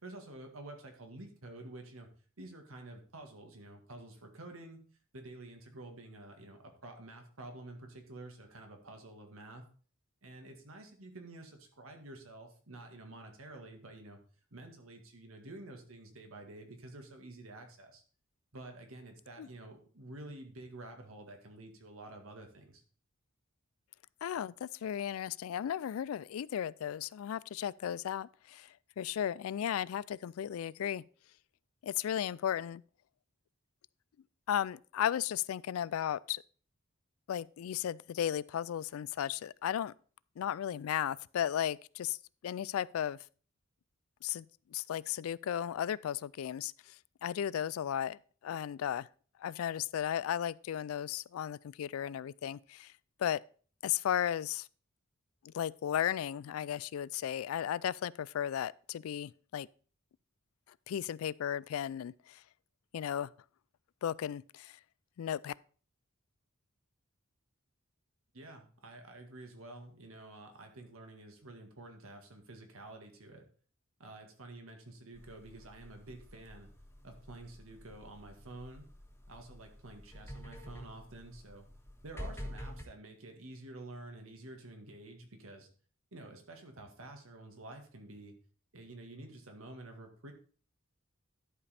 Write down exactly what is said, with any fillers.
There's also a, a website called LeetCode, which, you know, these are kind of puzzles, you know, puzzles for coding, the daily integral being a, you know, a pro math problem in particular, so kind of a puzzle of math. And it's nice if you can, you know, subscribe yourself, not, you know, monetarily, but, you know, mentally to, you know, doing those things day by day because they're so easy to access. But again, it's that, you know, really big rabbit hole that can lead to a lot of other things. Oh, that's very interesting. I've never heard of either of those, so I'll have to check those out for sure. And yeah, I'd have to completely agree. It's really important. Um, I was just thinking about, like you said, the daily puzzles and such. I don't, not really math, but like just any type of Sud s like Sudoku, other puzzle games. I do those a lot, and, uh, I've noticed that I I like doing those on the computer and everything. But as far as, like, learning, I guess you would say, I I definitely prefer that to be, like, piece and paper and pen and, you know, book and notepad. Yeah, I, I agree as well. You know, uh, I think learning is really important to have some physicality to it. Uh, it's funny you mentioned Sudoku because I am a big fan of playing Sudoku on my phone. I also like playing chess on my phone often. So there are some apps that make it easier to learn and easier to engage because, you know, especially with how fast everyone's life can be, eh, you know, you need just a moment of repri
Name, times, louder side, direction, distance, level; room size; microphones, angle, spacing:
voice 1, 0.0-2.1 2.4-4.8 5.1-9.6 10.2-14.2 14.5-18.0 18.5-22.8 68.3-73.4 74.0-76.7 77.0-78.9 79.3-81.7 82.0-85.7 86.1-88.4 88.7-90.3, right 2 dB, 85° right, 1.8 m, -50 dB
voice 2, 24.2-31.0 31.8-32.8 34.5-36.4 37.3-39.9 40.4-42.2 42.4-43.2 44.2-47.0 47.2-49.1 49.4-52.9 53.2-53.4 53.8-54.7 55.4-59.7 60.9-62.4 62.9-63.3 64.0-64.8 65.2-65.5, left 10 dB, 90° left, 0.3 m, -35 dB
sound 1, 75.1-82.8, equal, 15° left, 1.4 m, -48 dB
11.0 x 5.2 x 4.2 m
head